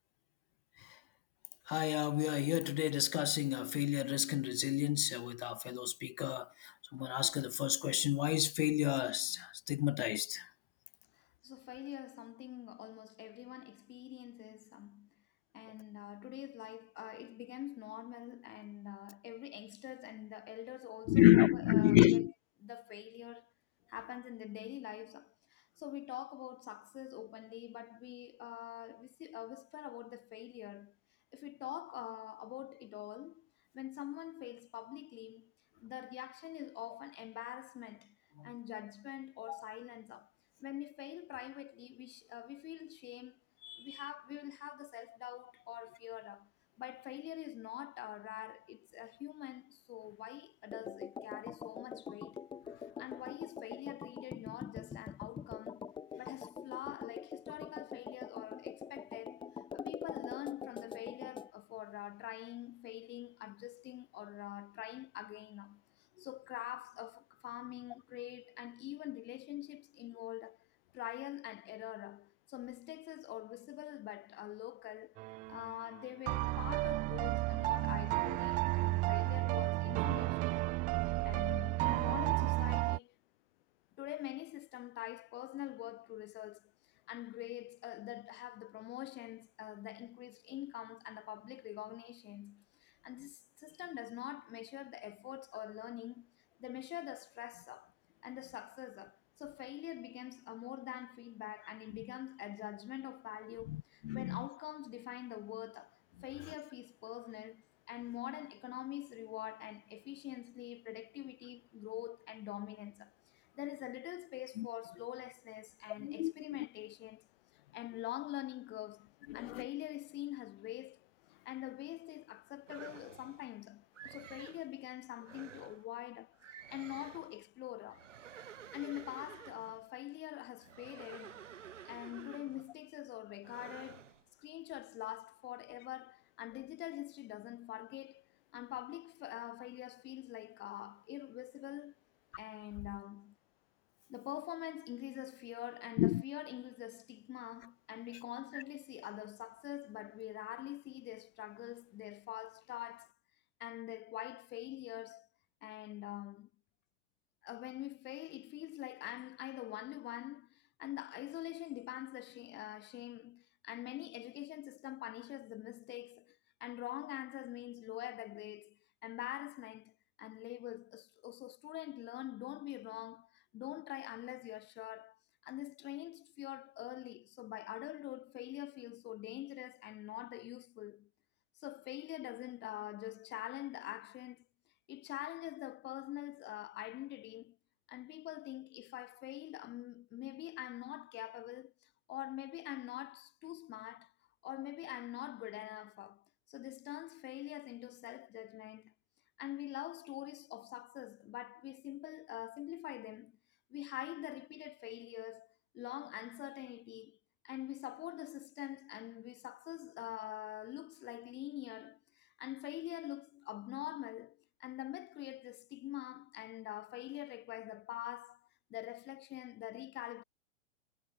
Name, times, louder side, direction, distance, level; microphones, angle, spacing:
voice 1, 1.7-10.5 21.1-22.3 38.4-38.5 39.5-39.6 43.6-44.0 103.7-104.5 114.6-114.7 116.0-116.3 119.3-119.7 146.0-146.2, left 17 dB, 50° left, 0.8 m, -31 dB
voice 2, 11.1-15.1 15.5-22.2 22.6-23.5 23.9-30.9 31.3-33.5 33.7-35.5 35.8-38.1 38.4-40.3 40.6-43.4 43.8-46.5 46.8-52.4 53.0-55.8 56.1-59.5 59.7-65.8 66.2-70.6 70.9-75.2 75.5-80.7 81.2-83.1 84.0-86.7 87.1-96.3 96.6-97.9 98.2-117.3 117.7-121.0 121.4-128.1 128.7-131.4 131.8-134.1 134.4-138.3 138.5-141.9 142.4-143.4 144.1-153.1 153.6-155.3 155.6-156.5 157.4-181.1 181.6-184.4 184.9-187.6 187.9-194.1 194.4-198.9 199.4-203.4 203.7-207.2 207.4-220.2, left 15 dB, 30° left, 2.7 m, -45 dB
sound 1, 50.7-61.5, left 7 dB, 15° left, 1.2 m, -45 dB
sound 2, 75.2-75.7 76.3-83.0, right 22 dB, 20° right, 0.5 m, -33 dB
sound 3, 122.7-123.5 123.9-124.7 125.2-125.8 126.4-127.4 127.9-129.9 130.6-132.8 133.4-134.2, right 8 dB, 75° right, 3.2 m, -52 dB
hypercardioid pair, 120°, 37 cm